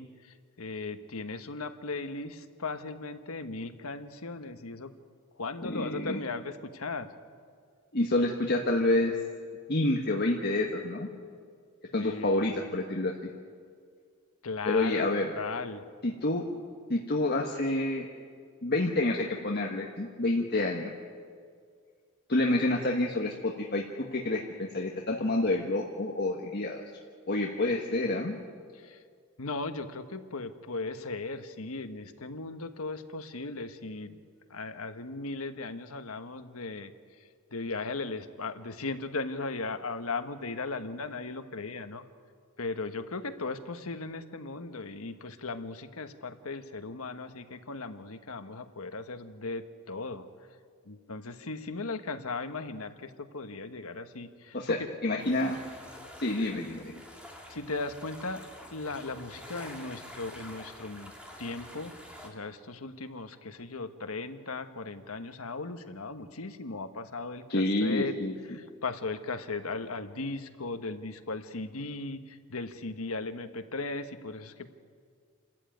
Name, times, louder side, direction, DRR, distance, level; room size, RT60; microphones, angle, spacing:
voice 1, 0.0-4.9 5.4-7.1 12.0-12.6 14.4-15.1 15.4-15.8 28.8-29.0 29.4-34.2 34.5-36.9 37.5-42.0 42.6-50.3 50.9-54.9 57.5-58.4 58.7-61.1 61.4-61.9 62.2-68.1 68.5-74.7, left 3 dB, 80° left, 8 dB, 1.3 m, -37 dB
voice 2, 5.6-6.2 7.9-9.1 9.7-11.1 11.9-13.3 14.6-15.3 16.0-16.4 16.9-18.1 18.6-20.9 22.3-26.8 27.3-28.4 54.5-55.6 56.2-56.9 67.5-68.3, left 2 dB, 50° left, 0 dB, 1.5 m, -28 dB
sound 1, 55.2-62.3, equal, 5° right, 2.8 m, -48 dB
28.0 x 14.0 x 9.2 m, 2.1 s
head